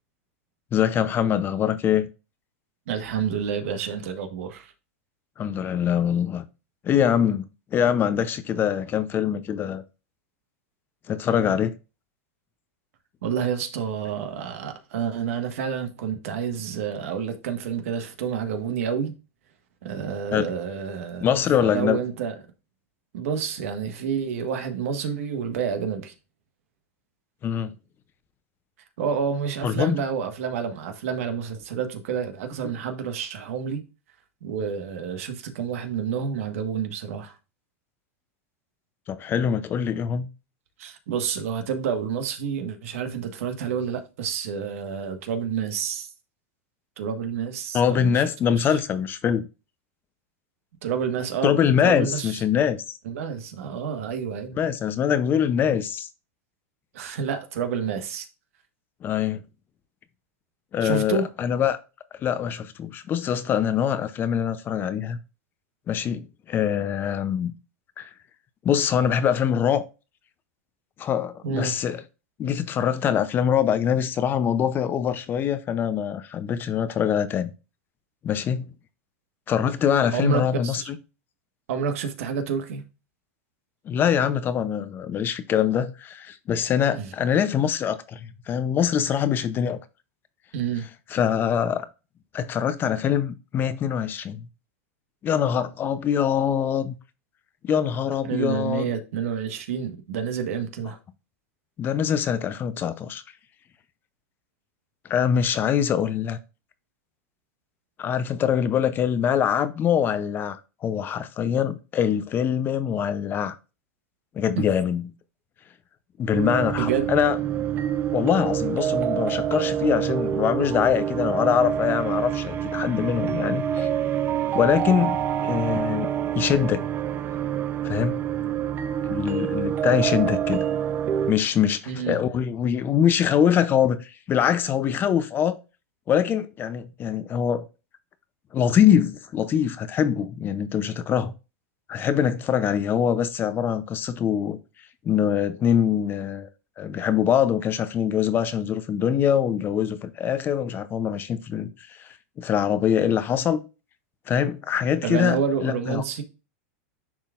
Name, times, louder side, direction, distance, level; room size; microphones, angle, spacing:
voice 1, 0.7-2.1 5.4-6.4 6.8-7.5 7.7-9.8 11.1-11.7 20.3-20.4 21.2-22.0 27.4-27.7 29.6-30.0 39.1-40.3 47.7-49.5 51.4-52.8 54.6-56.1 59.0-59.4 60.7-61.8 62.2-65.2 65.9-67.5 68.0-68.1 68.6-69.8 71.0-72.0 72.4-77.5 78.2-78.6 79.5-81.0 83.9-88.2 88.5-89.8 91.1-91.9 92.3-94.5 95.2-97.0 97.6-98.9 101.8-103.2 105.1-106.4 108.0-113.6 114.3-115.1 116.2-117.4 118.1-123.9 124.5-126.1 126.4-126.8 127.8-128.2 129.0-130.7 131.3-131.8 132.1-135.6 136.1-137.7 138.5-141.3 141.9-144.6 145.0-146.5 146.8-152.0 152.4-153.6 154.3-156.0, left 8 dB, 25° left, 0.6 m, -23 dB
voice 2, 2.9-4.7 13.2-19.1 19.8-22.3 23.1-26.1 29.0-33.8 34.4-37.4 40.8-46.1 47.0-48.8 50.8-52.4 53.0-54.6 56.9-58.3 60.8-61.3 71.4-71.8 80.1-80.9 81.7-82.8 86.9-87.1 90.5-90.9 98.3-101.0 114.6-114.7 116.8-117.1 131.9-132.2 155.0-156.2, right 7 dB, 75° right, 1.5 m, -29 dB
sound 1, 116.3-131.3, right 9 dB, 25° right, 0.6 m, -26 dB
10.5 x 3.7 x 2.5 m
supercardioid pair, 135°, 8 cm